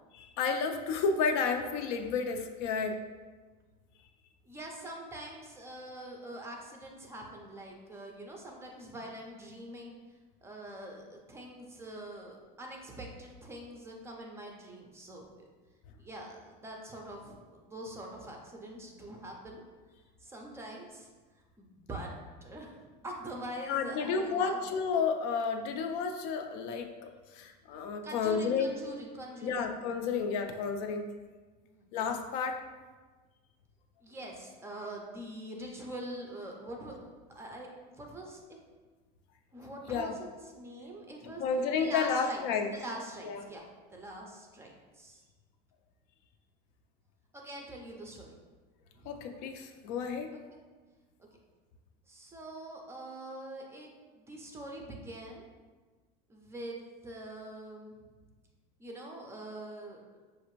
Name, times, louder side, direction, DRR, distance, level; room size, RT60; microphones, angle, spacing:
voice 1, 0.1-3.0 23.7-28.7 29.4-31.1 31.9-32.6 39.9-40.1 41.4-42.7 43.2-43.4 49.1-50.3, left 5 dB, 60° left, 5 dB, 0.4 m, -31 dB
voice 2, 4.4-10.0 10.4-15.3 16.0-19.6 20.2-21.1 21.6-22.1 22.4-24.6 28.0-29.7 31.6-31.9 34.0-37.1 37.3-38.4 39.5-41.4 41.7-42.4 42.7-43.7 43.9-45.2 47.3-48.4 48.9-49.1 50.5-50.6 52.1-53.9 54.2-55.4 56.3-56.8 57.0-58.0 58.8-60.0, right 1 dB, 15° right, 0 dB, 0.4 m, -44 dB
5.7 x 2.5 x 3.0 m, 1.3 s
cardioid pair, 155°, 20 cm